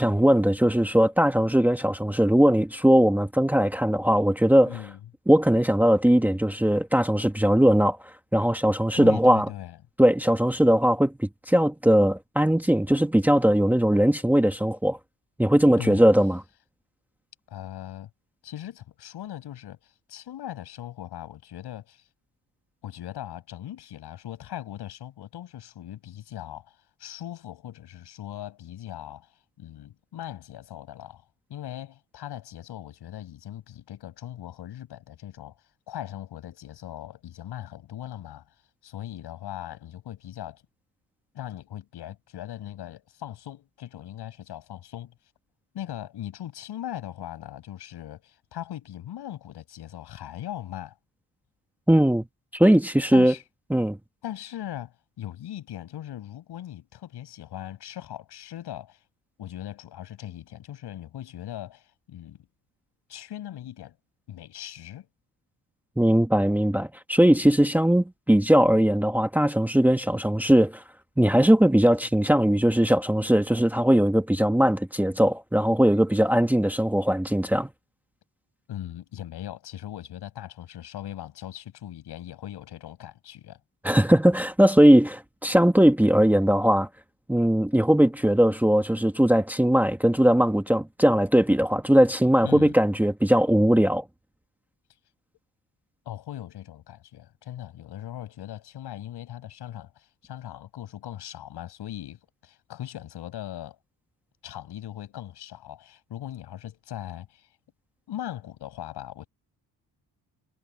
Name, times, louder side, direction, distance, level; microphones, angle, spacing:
voice 1, 0.0-4.7 5.3-8.0 8.3-9.4 10.0-15.0 15.4-16.4 51.9-52.2 52.5-53.3 53.7-54.0 66.0-70.8 71.2-77.7 83.8-86.9 87.3-94.0, equal, 5° right, 1.3 m, -20 dB
voice 2, 4.7-5.0 9.0-9.8 15.8-16.0 17.5-18.1 18.4-22.0 22.8-29.3 29.6-31.2 31.5-35.5 35.9-38.4 38.8-40.6 41.3-45.1 45.7-50.9 53.1-53.4 54.2-59.0 59.4-62.5 63.1-64.0 64.3-65.1 78.7-83.6 92.4-92.8 96.1-103.8 104.4-107.5 108.1-109.3, left 12 dB, 85° left, 7.6 m, -39 dB
wide cardioid pair, 165°, 39 cm